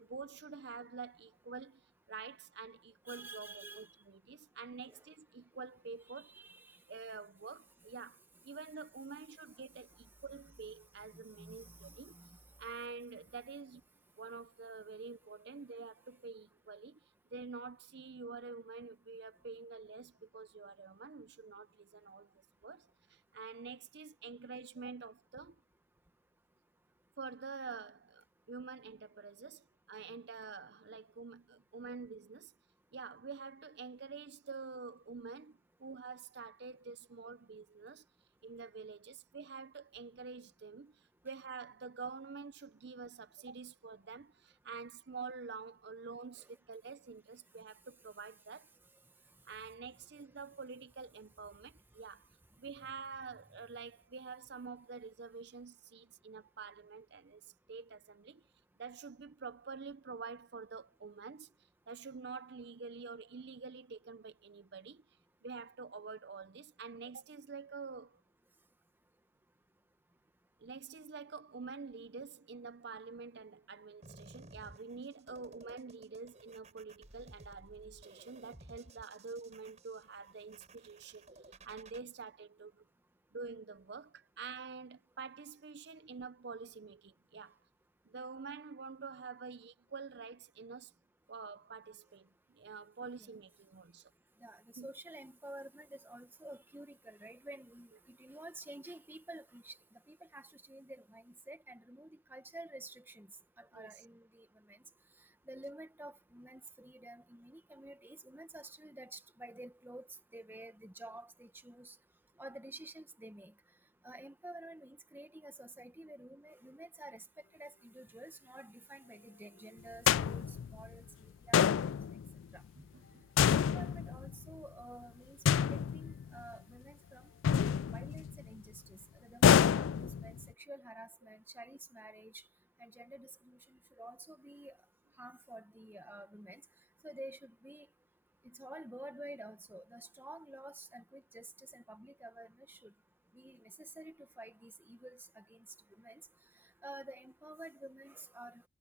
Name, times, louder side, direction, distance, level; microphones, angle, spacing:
voice 1, 0.0-6.3 6.9-12.2 12.6-13.8 14.2-17.0 17.3-25.6 27.2-32.5 32.9-38.0 38.4-48.7 49.4-52.3 52.6-58.4 58.8-61.5 61.9-65.0 65.4-68.2 70.6-82.8 83.3-87.6 88.0-90.9 91.3-94.1 94.8-94.9 103.7-104.0 122.8-123.3, right 4 dB, 55° right, 0.6 m, -48 dB
voice 2, 3.1-3.9 4.9-5.0 6.1-6.8 11.1-12.4 93.2-93.3 94.4-99.8 100.1-103.3 103.6-104.8 105.5-110.1 110.3-112.0 112.4-113.5 114.0-117.2 117.5-121.6 121.9-122.0 122.5-122.6 123.4-127.2 127.9-130.4 130.7-132.4 132.8-134.8 135.2-136.6 137.0-137.9 138.4-142.9 143.3-145.6 146.0-146.2 146.8-148.6, right 1 dB, 10° right, 1.1 m, -51 dB
sound 1, 74.0-82.0, right 2 dB, 35° right, 6.0 m, -57 dB
sound 2, 117.4-127.4, left 3 dB, 55° left, 3.9 m, -70 dB
sound 3, 120.1-120.9 121.5-122.4 123.4-124.5 125.5-126.4 127.4-128.5 129.4-130.5, left 8 dB, 75° left, 0.3 m, -28 dB
head